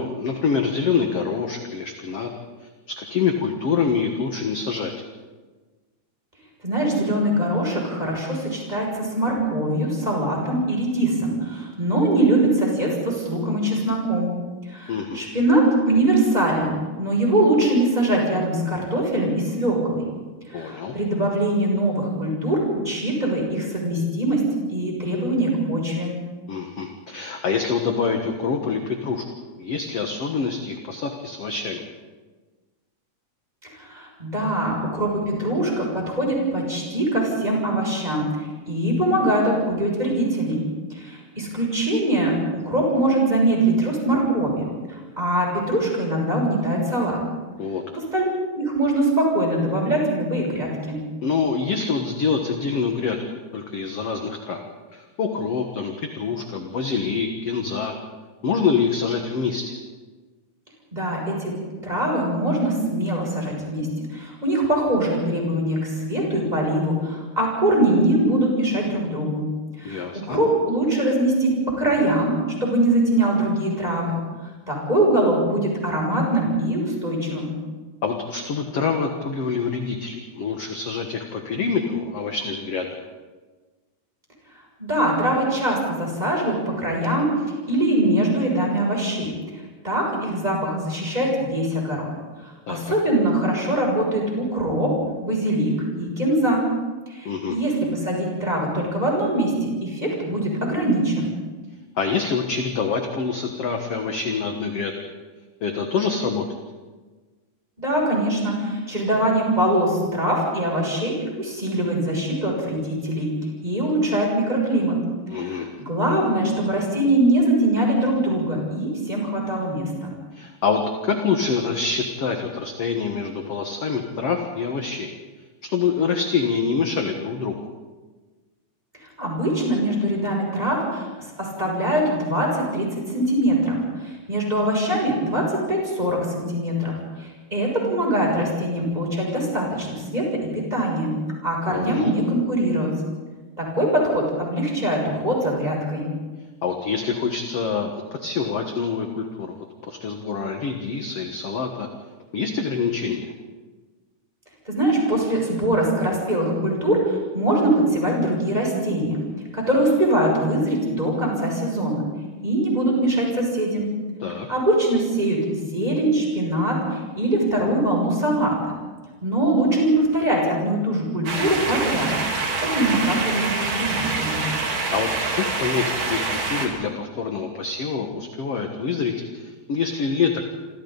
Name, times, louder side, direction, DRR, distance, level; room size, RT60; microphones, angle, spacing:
voice 1, 0.0-2.3 2.9-4.9 14.9-15.2 20.5-21.0 26.5-29.2 29.6-31.9 47.6-47.8 51.2-54.6 54.9-58.0 58.4-59.7 69.8-70.4 78.0-82.9 92.7-92.9 97.3-97.6 102.0-104.9 105.6-106.6 115.3-115.7 120.3-125.1 125.6-127.7 141.7-142.1 146.6-151.9 152.3-153.3 164.2-164.5 174.9-180.4, left 5 dB, 55° left, 3 dB, 1.8 m, -26 dB
voice 2, 6.6-14.3 14.6-20.0 20.5-22.6 22.8-24.4 24.7-26.1 33.6-40.6 40.9-47.2 47.9-48.3 48.6-51.0 60.9-61.5 61.8-69.5 69.8-71.5 71.8-72.3 72.6-74.2 74.7-77.5 84.8-87.3 87.7-89.3 89.8-92.1 92.4-94.9 95.2-96.6 97.1-101.3 107.8-113.3 113.6-114.9 115.3-120.1 129.2-131.1 131.4-141.2 141.4-143.0 143.6-146.1 154.7-159.2 159.5-162.0 162.4-163.9 164.5-168.5 169.2-172.1 172.6-174.4, right 1 dB, 10° right, -2 dB, 6.8 m, -22 dB
sound 1, 171.3-176.7, right 3 dB, 75° right, 5.4 m, -26 dB
27.5 x 27.0 x 4.1 m, 1.3 s
omnidirectional pair, 4.6 m